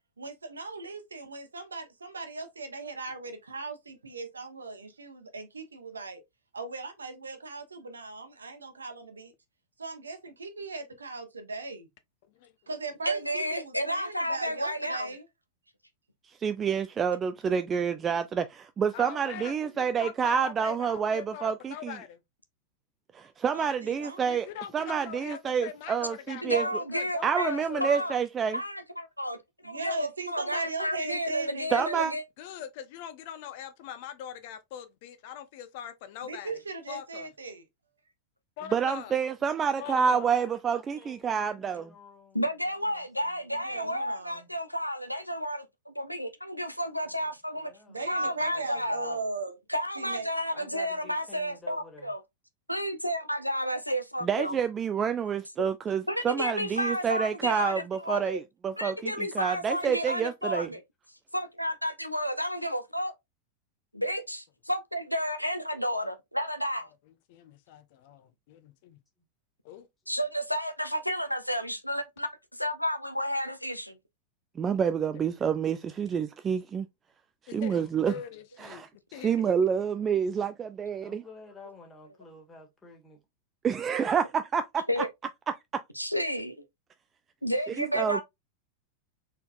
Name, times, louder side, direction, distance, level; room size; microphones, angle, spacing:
voice 1, 0.2-6.2 6.5-9.3 9.8-11.9 12.7-15.2 23.5-24.3 29.6-32.1 36.2-37.6 43.5-44.5 47.9-49.6 50.0-50.3, right 3 dB, 75° right, 0.9 m, -39 dB
voice 2, 13.1-15.1 26.4-28.2 28.5-29.4 29.6-32.2 42.3-47.7 48.1-49.2 49.7-52.2 52.7-54.6 56.1-58.4 58.8-60.8 61.3-63.1 63.9-66.9 70.1-74.0 84.9-85.1 86.0-86.6 87.4-88.2, equal, 90° left, 0.6 m, -31 dB
voice 3, 16.3-22.0 23.1-24.5 24.7-26.7 27.2-28.6 31.7-32.1 38.7-41.9 54.2-60.7 74.6-76.9 77.5-78.1 78.6-78.9 79.2-81.2 83.6-84.8 87.7-88.2, right 7 dB, 25° right, 0.3 m, -28 dB
voice 4, 18.9-22.2 24.3-28.1 32.4-36.5 36.9-37.3 38.6-39.2 39.8-40.3 67.3-69.0 69.6-69.9 77.5-79.5, left 9 dB, 50° left, 0.7 m, -42 dB
voice 5, 39.9-43.6 47.0-47.3 47.5-49.2 50.5-52.1 77.7-77.9 81.0-83.2, left 4 dB, 20° left, 1.8 m, -52 dB
4.3 x 3.8 x 2.5 m
figure-of-eight pair, 90°, 0 cm